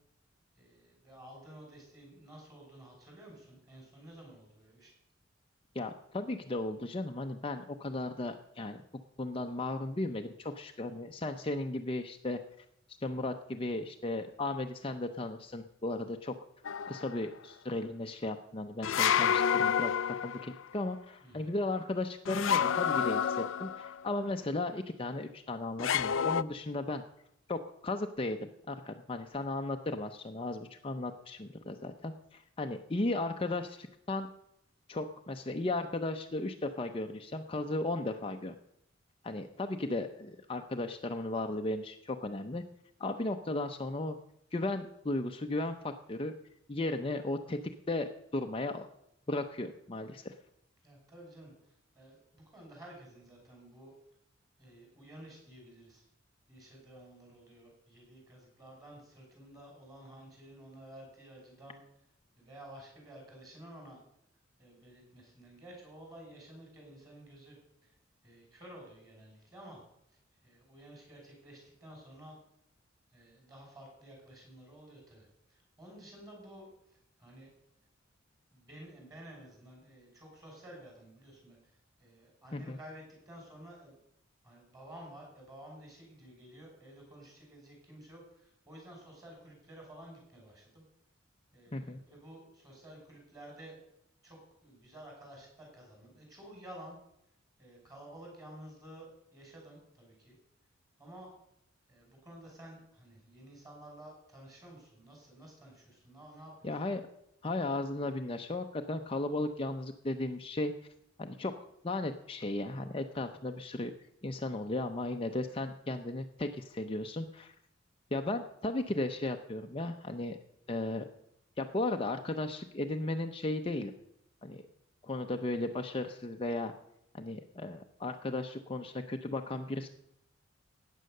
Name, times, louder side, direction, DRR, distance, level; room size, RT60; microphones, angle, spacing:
voice 1, 0.6-4.9 21.2-21.5 50.8-53.9 54.6-56.0 56.5-61.8 62.4-64.0 64.6-67.6 67.8-68.0 68.2-69.8 70.1-70.2 70.4-72.4 73.1-77.5 78.5-81.6 82.0-84.0 84.4-90.8 91.5-93.8 94.2-97.0 97.6-100.3 101.0-101.3 101.9-106.7 113.3-113.4, right 1 dB, 20° right, 0 dB, 6.0 m, -52 dB
voice 2, 5.7-8.8 9.2-12.4 13.0-16.4 16.9-27.0 27.5-34.3 34.9-38.5 39.2-42.6 43.0-44.2 44.5-46.3 46.7-47.6 47.9-48.9 49.3-50.3 82.5-82.8 91.7-92.0 106.6-107.0 107.4-110.7 111.2-111.5 111.8-113.9 114.2-117.5 118.1-120.4 120.7-121.1 121.6-123.9 124.4-124.6 125.0-126.7 127.1-129.9, left 2 dB, 30° left, 5 dB, 0.6 m, -35 dB
sound 1, 16.7-17.2 18.8-20.6 22.3-24.0 25.8-26.4, left 8 dB, 75° left, 0.4 m, -29 dB
14.5 x 9.3 x 6.6 m, 0.78 s
head